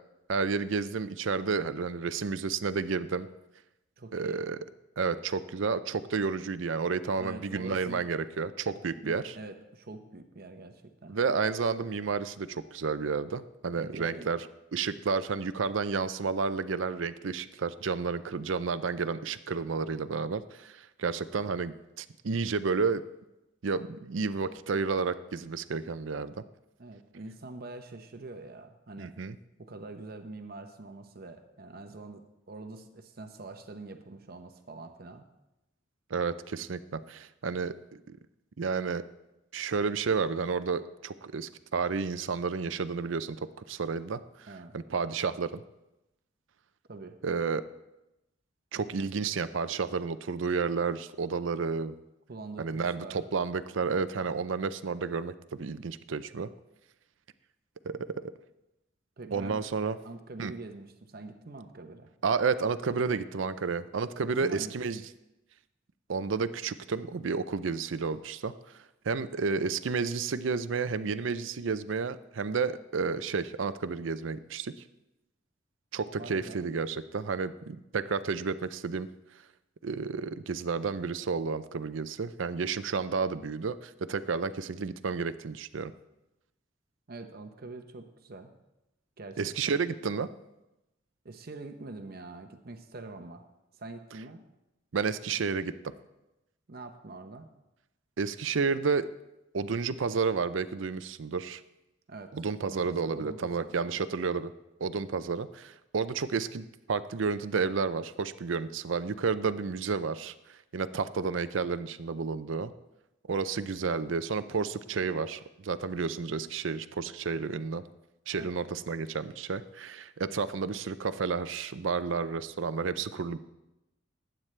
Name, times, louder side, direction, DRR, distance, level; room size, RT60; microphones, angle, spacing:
voice 1, 0.3-3.3 4.1-4.6 5.0-9.4 11.1-14.4 14.7-23.0 23.6-26.3 29.0-29.4 36.1-37.7 38.1-38.2 38.6-39.0 39.5-44.5 44.7-45.6 47.2-47.6 48.7-51.9 52.6-56.5 57.9-58.3 59.3-59.9 60.4-60.5 62.2-65.0 66.1-74.7 75.9-79.1 79.8-85.9 89.4-90.3 94.9-95.7 98.2-99.1 99.5-101.6 102.3-104.5 104.8-112.7 113.3-117.8 118.3-123.4, right 5 dB, 90° right, 13 dB, 0.5 m, -31 dB
voice 2, 4.0-4.4 7.2-8.1 9.0-11.2 13.7-14.3 26.8-29.1 29.6-35.3 44.5-44.8 46.9-47.2 52.3-53.2 59.2-59.6 59.9-62.1 64.2-64.7 76.2-76.7 87.1-88.5 89.2-89.8 91.2-93.5 93.7-94.4 96.7-97.5 102.1-102.3 102.6-104.1 118.4-118.6, right 2 dB, 55° right, 6 dB, 0.8 m, -44 dB
19.5 x 8.9 x 3.3 m, 0.94 s
head